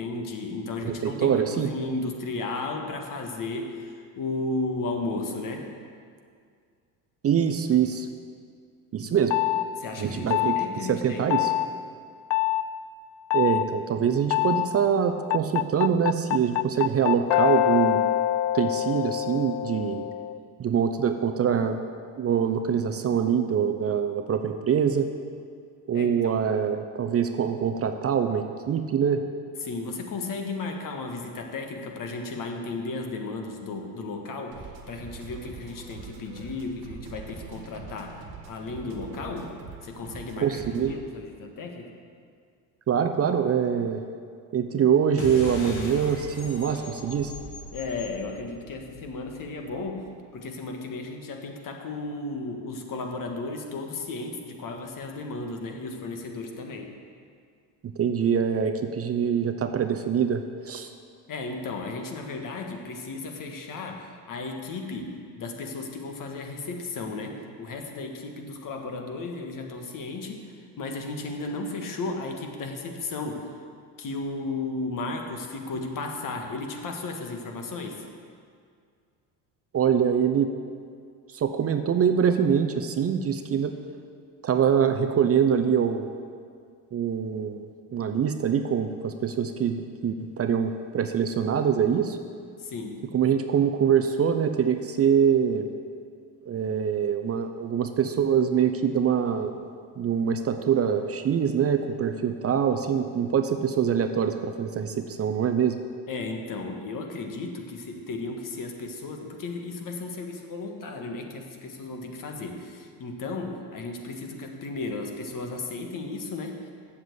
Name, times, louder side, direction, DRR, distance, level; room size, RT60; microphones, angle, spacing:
voice 1, 0.0-5.7 9.8-11.3 25.9-26.3 29.6-39.5 39.8-40.5 40.9-41.9 47.7-56.9 61.3-73.5 74.0-78.0 92.6-93.1 106.1-116.7, left 3 dB, 50° left, 3 dB, 1.6 m, -34 dB
voice 2, 0.8-1.7 7.2-8.1 8.9-9.3 10.0-10.6 10.9-11.5 13.3-18.0 18.5-20.1 20.6-21.8 22.2-25.1 25.9-29.2 40.4-40.9 42.9-44.0 44.5-47.3 58.0-60.9 79.7-80.5 81.3-83.7 84.4-86.1 86.9-87.6 87.9-92.2 93.1-95.7 96.4-99.5 100.0-105.8, right 7 dB, 35° right, 7 dB, 0.6 m, -24 dB
sound 1, 9.3-9.7 10.3-10.7 11.3-11.7 12.3-12.6 13.3-13.7 14.3-14.7 15.3-20.4, left 14 dB, 70° left, 0.5 m, -24 dB
sound 2, 34.5-41.0, right 5 dB, 60° right, 1.6 m, -43 dB
sound 3, 45.2-50.1, left 3 dB, 90° left, 1.7 m, -39 dB
7.6 x 7.1 x 8.0 m, 2.2 s
supercardioid pair, 90°, 42 cm